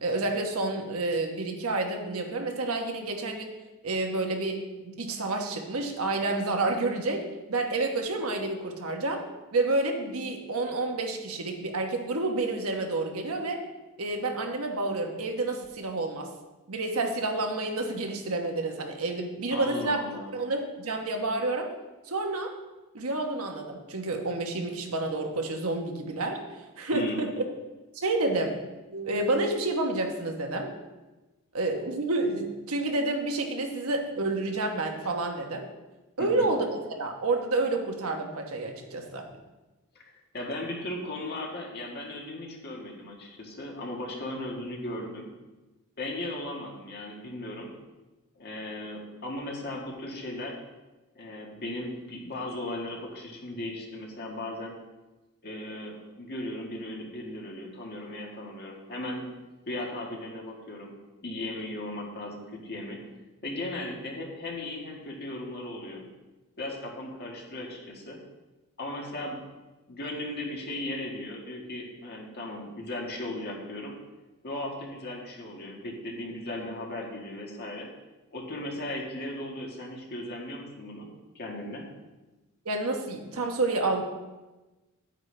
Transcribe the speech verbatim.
E, özellikle son e, bir iki aydır bunu yapıyorum. Mesela yine geçen gün e, böyle bir iç savaş çıkmış. Ailem zarar görecek. Ben eve koşuyorum, ailemi kurtaracağım. Ve böyle bir on on beş kişilik bir erkek grubu benim üzerime doğru geliyor ve e, ben anneme bağırıyorum. Evde nasıl silah olmaz? Bireysel silahlanmayı nasıl geliştiremediniz? Hani evde biri bana silah onları cam diye bağırıyorum. Sonra rüya olduğunu anladım. Çünkü on beş yirmi kişi bana doğru koşuyor, zombi gibiler. Şey dedim, e, bana hiçbir şey yapamayacaksınız dedim. E, çünkü dedim bir şekilde sizi öldüreceğim ben falan dedim. Öyle oldu mesela. Orada da öyle kurtardım paçayı açıkçası. Ya ben bir tür konularda, yani ben öldüğümü hiç görmedim açıkçası ama başkalarının öldüğünü gördüm. Ben engel olamadım yani bilmiyorum. Ee, ama mesela bu tür şeyler e, benim bazı olaylara bakış açımı değişti. Mesela bazen e, görüyorum biri ölü, birileri ölüyor, tanıyorum veya tanımıyorum. Hemen rüya tabirlerine bakıyorum. İyiye mi yormak lazım, kötüye mi? Ve genellikle hep hem iyi hem kötü yorumları oluyor. Biraz kafamı karıştırıyor açıkçası. Ama mesela gönlümde bir şey yer ediyor. Diyor ki tamam güzel bir şey olacak diyorum. Ve o hafta güzel bir şey oluyor. Beklediğim güzel bir haber geliyor vesaire. O tür mesela etkileri de oluyor. Sen hiç gözlemliyor musun bunu kendinde? Yani nasıl? Tam soruyu al.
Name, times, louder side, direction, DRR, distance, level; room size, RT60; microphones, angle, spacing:
voice 1, 0.0-3.5 3.8-7.2 7.5-9.2 9.5-13.6 14.0-16.3 16.7-20.0 20.3-21.7 22.0-22.5 22.9-26.4 26.8-27.4 27.9-28.5 28.9-30.7 31.5-35.7 36.2-39.2 82.6-84.0, right 2 dB, 70° right, 3 dB, 1.2 m, -29 dB
voice 2, 19.5-20.4 26.9-27.3 36.2-36.5 39.9-45.3 46.0-47.7 48.4-50.6 51.1-54.7 55.4-59.2 59.7-60.9 61.2-63.0 63.4-66.0 66.6-68.2 68.8-69.4 69.9-73.9 74.4-77.9 78.3-81.1 81.3-81.8, left 1 dB, 50° left, 0 dB, 1.8 m, -37 dB
9.8 x 9.0 x 3.4 m, 1.1 s
head